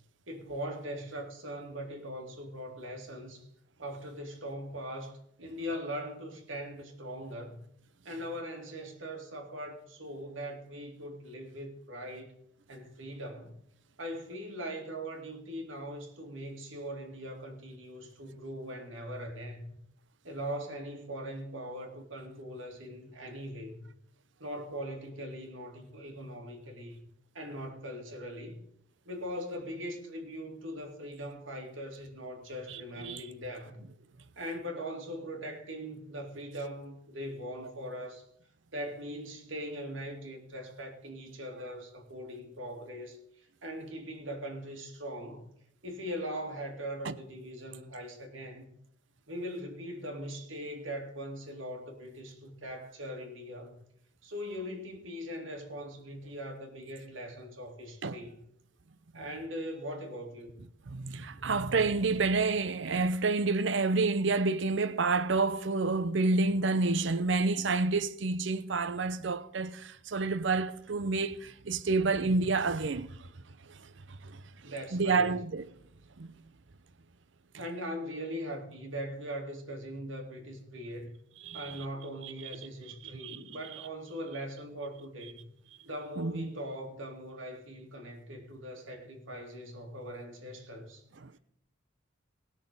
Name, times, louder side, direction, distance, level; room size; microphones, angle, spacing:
voice 1, 0.3-3.5 3.8-7.6 8.0-12.3 12.7-13.5 14.0-19.7 20.2-23.9 24.4-27.0 27.3-28.6 29.1-33.8 34.4-38.2 38.7-45.5 45.8-48.7 49.3-53.8 54.2-58.4 59.1-60.6 74.6-75.4 77.6-81.1 81.5-85.4 85.8-91.0, equal, 90° right, 2.6 m, -41 dB
voice 2, 32.7-33.2 47.0-47.1 58.0-58.2 60.9-73.3 74.1-74.4 74.9-75.7 76.2-76.3 81.5-81.8 82.2-82.3 83.0-83.4 86.2-86.5 91.2-91.3, right 3 dB, 70° right, 0.7 m, -29 dB
18.0 x 6.5 x 5.3 m
head